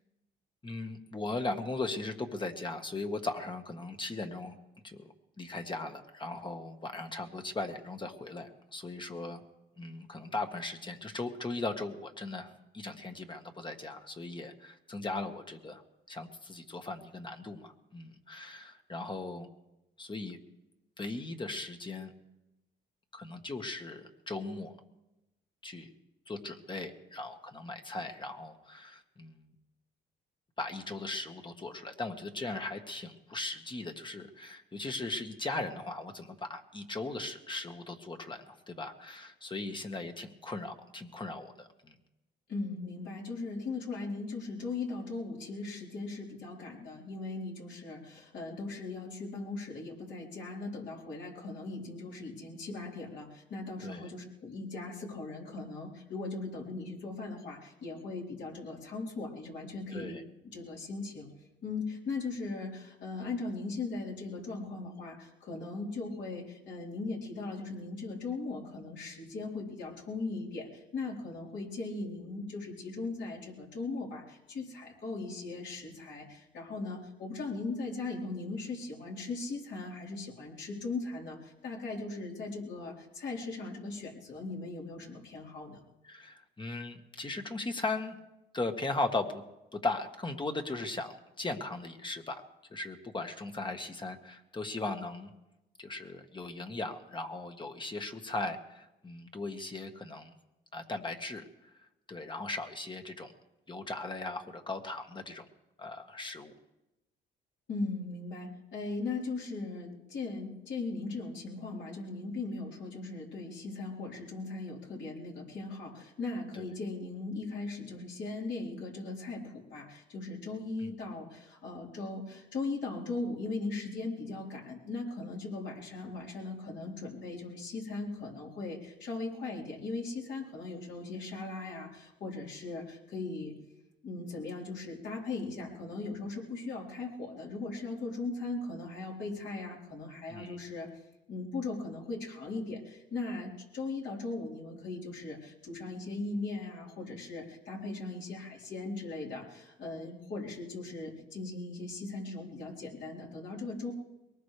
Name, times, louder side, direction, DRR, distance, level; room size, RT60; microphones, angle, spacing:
voice 1, 0.6-4.5 4.8-9.4 9.8-15.8 16.1-19.5 20.0-20.4 21.0-22.1 23.1-24.8 25.6-25.9 26.3-29.5 30.6-42.0 53.8-54.1 59.9-60.2 86.0-88.2 88.5-89.4 89.7-92.4 92.7-95.3 95.8-100.3 100.7-101.7 102.1-103.3 103.7-105.5 105.8-106.5 116.5-116.7 120.8-121.0 140.3-140.6, left 2 dB, 25° left, 5 dB, 1.5 m, -38 dB
voice 2, 42.5-60.1 60.5-61.3 61.6-85.8 107.7-133.5 134.0-140.9 141.3-153.9, left 3 dB, 65° left, -3 dB, 4.1 m, -39 dB
22.5 x 19.0 x 3.4 m, 0.98 s
cardioid pair, 90°, 20 cm